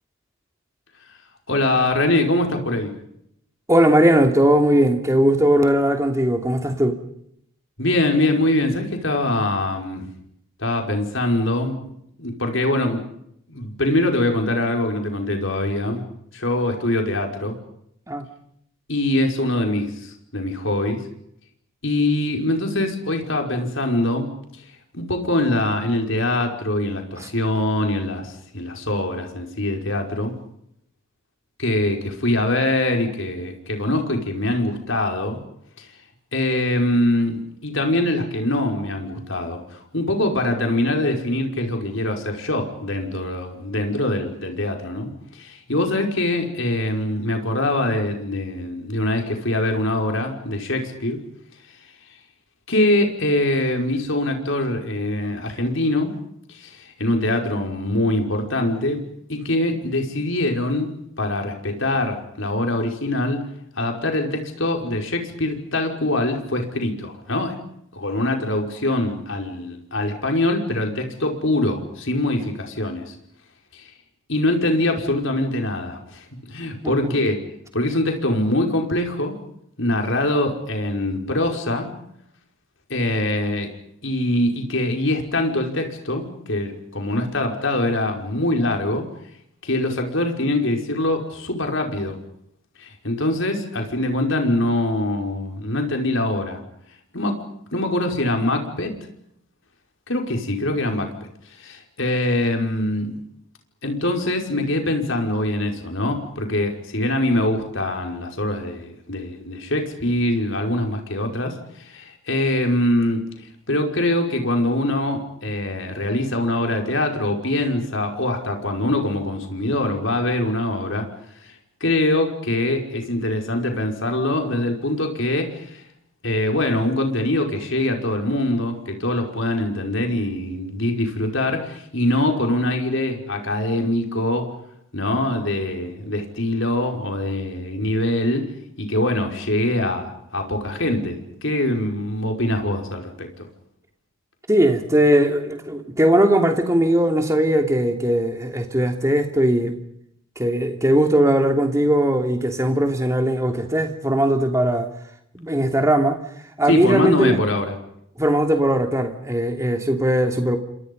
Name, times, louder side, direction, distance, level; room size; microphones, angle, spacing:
voice 1, 1.5-2.9 7.8-10.1 10.6-11.8 12.2-13.0 13.5-16.0 16.3-17.6 18.9-21.0 21.8-24.3 24.9-30.4 31.6-35.4 35.8-35.9 36.3-51.2 52.7-56.2 56.5-59.0 59.3-63.4 63.8-67.6 67.9-73.2 73.7-73.9 74.3-77.4 77.7-79.4 79.8-81.9 82.9-83.7 84.0-89.1 89.6-92.2 92.8-96.6 97.1-97.4 97.7-98.9 100.1-101.3 101.6-103.2 103.8-121.1 121.4-121.5 121.8-125.8 126.2-134.5 134.9-138.5 138.8-143.5 156.7-157.7, left 1 dB, 60° left, 5.4 m, -23 dB
voice 2, 3.7-7.0 18.1-18.2 76.8-77.1 144.5-149.8 150.4-154.9 155.3-156.2 156.6-157.4 158.2-160.6, right 1 dB, 15° right, 2.9 m, -19 dB
30.0 x 26.5 x 5.5 m
head